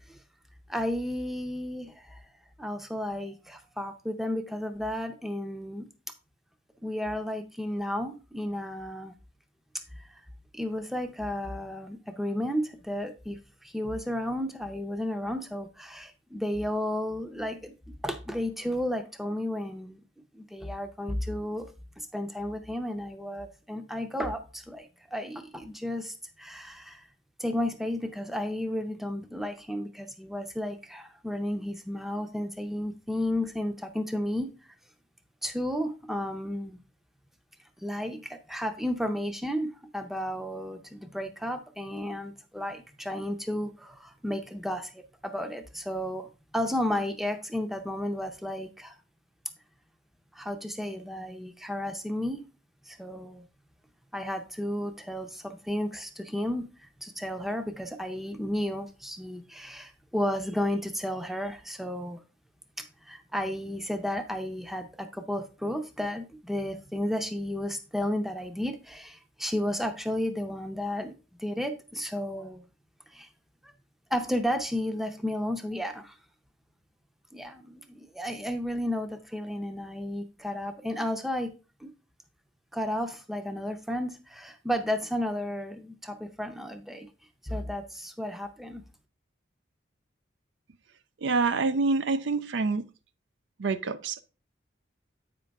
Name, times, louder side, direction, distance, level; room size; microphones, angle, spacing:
voice 1, 0.7-2.2 2.6-5.9 6.8-9.1 10.0-10.1 10.5-20.0 20.3-21.7 22.0-27.1 27.4-34.5 35.4-36.8 37.8-46.3 46.5-49.0 50.3-52.4 52.9-53.4 54.1-56.7 57.0-62.2 63.1-72.6 73.1-73.3 74.1-76.1 77.3-81.5 81.8-81.9 82.7-87.1 87.4-88.8, left 1 dB, ahead, 0.6 m, -33 dB
voice 2, 91.2-92.9 93.6-94.2, right 4 dB, 80° right, 0.5 m, -26 dB
8.2 x 5.2 x 3.4 m
head